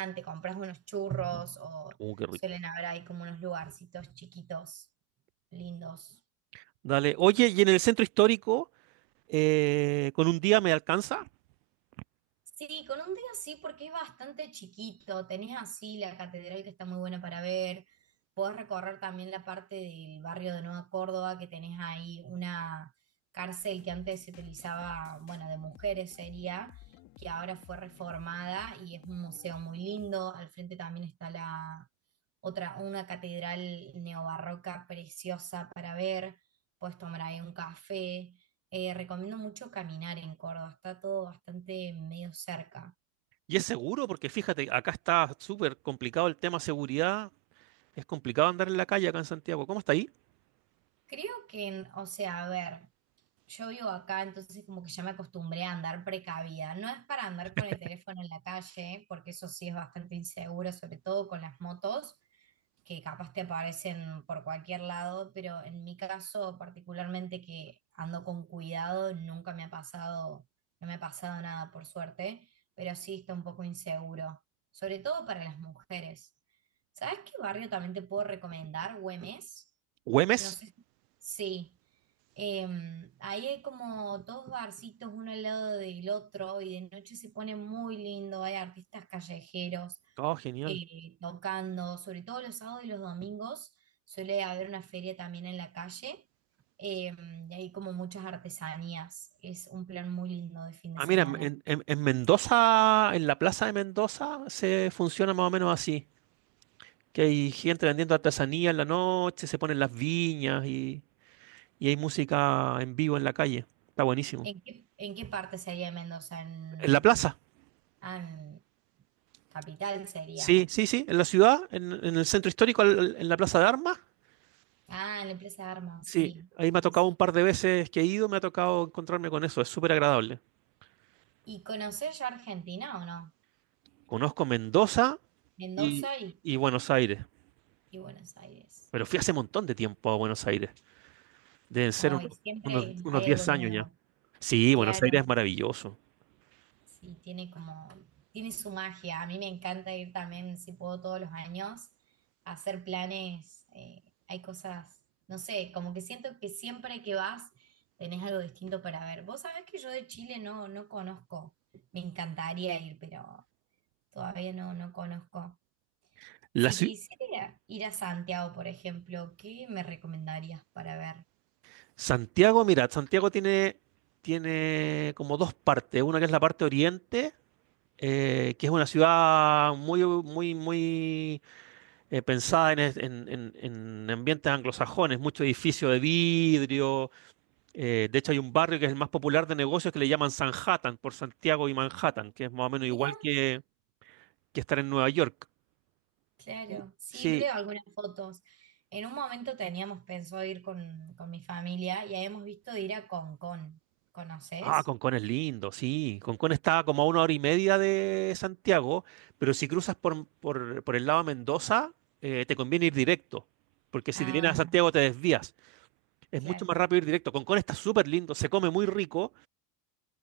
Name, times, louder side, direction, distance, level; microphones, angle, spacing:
voice 1, 0.0-2.0 2.3-4.9 5.5-6.2 12.6-17.8 18.4-22.9 23.3-26.8 27.2-31.9 32.4-36.4 36.8-38.4 38.7-42.9 51.1-52.9 53.5-62.1 62.9-70.4 70.8-72.5 72.8-74.4 74.7-76.3 77.0-79.6 80.4-80.6 81.2-81.7 82.4-90.0 90.7-93.7 94.1-96.2 96.8-101.5 114.4-117.1 118.0-118.6 119.5-120.5 124.9-126.5 126.8-126.9 131.5-133.3 135.6-136.3 137.9-138.7 142.0-143.9 144.8-145.2 147.0-148.1 148.3-151.9 152.5-154.0 154.3-154.9 155.3-157.7 158.0-161.5 161.9-163.4 164.1-165.5 166.7-171.2 192.9-193.2 196.4-203.8 204.1-204.8 214.2-214.7 216.4-216.8, right 8 dB, 30° right, 1.9 m, -38 dB
voice 2, 2.0-2.4 6.5-8.6 9.3-11.3 43.5-47.3 48.1-50.1 80.1-80.6 90.2-90.8 101.0-106.0 106.8-106.9 107.1-111.0 111.4-113.6 114.0-114.5 116.8-117.3 120.4-124.0 126.1-130.4 134.1-135.2 135.8-136.0 136.5-137.2 138.9-140.7 141.7-142.2 142.7-143.8 144.4-145.9 166.2-166.9 171.7-173.7 174.2-177.3 178.0-181.8 182.1-187.2 187.7-193.6 194.5-195.3 197.1-197.4 204.6-211.9 212.2-213.4 213.9-215.5 216.3-219.3, right 25 dB, 85° right, 0.6 m, -27 dB
sound 1, 23.6-30.2, left 17 dB, 60° left, 2.7 m, -54 dB
supercardioid pair, 110°, 47 cm